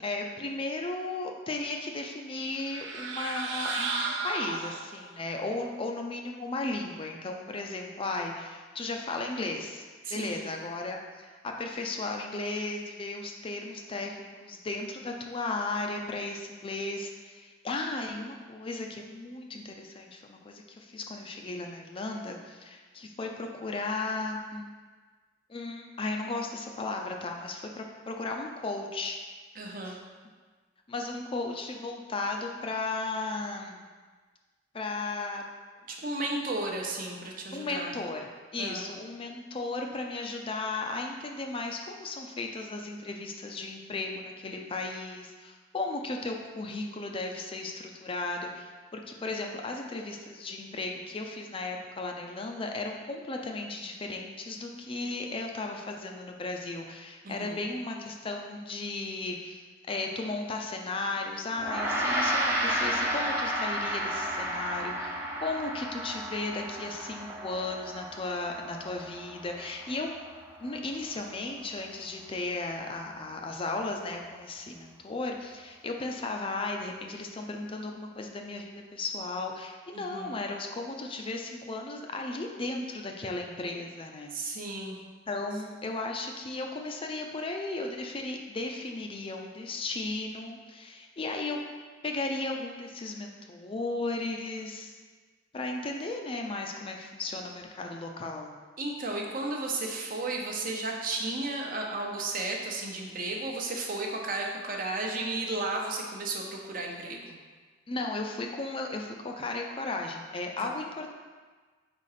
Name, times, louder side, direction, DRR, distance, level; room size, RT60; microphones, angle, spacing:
voice 1, 0.0-9.8 10.1-11.0 11.4-24.8 25.5-29.2 29.8-30.0 30.9-33.9 34.7-35.4 37.5-38.3 38.5-70.1 70.6-84.4 85.3-91.6 92.0-94.9 95.5-98.6 107.9-111.1, left 2 dB, 30° left, 2 dB, 0.4 m, -35 dB
speeder flyby, 2.5-5.2, right 3 dB, 80° right, 0.7 m, -33 dB
voice 2, 10.0-10.4 29.5-30.0 35.9-38.0 38.5-38.9 57.2-57.6 79.9-80.4 84.3-85.0 98.8-107.4 110.6-110.8, right 2 dB, 50° right, 0 dB, 0.8 m, -34 dB
Gong, 61.6-71.1, equal, 10° right, 0.7 m, -32 dB
4.7 x 4.2 x 4.9 m, 1.4 s
head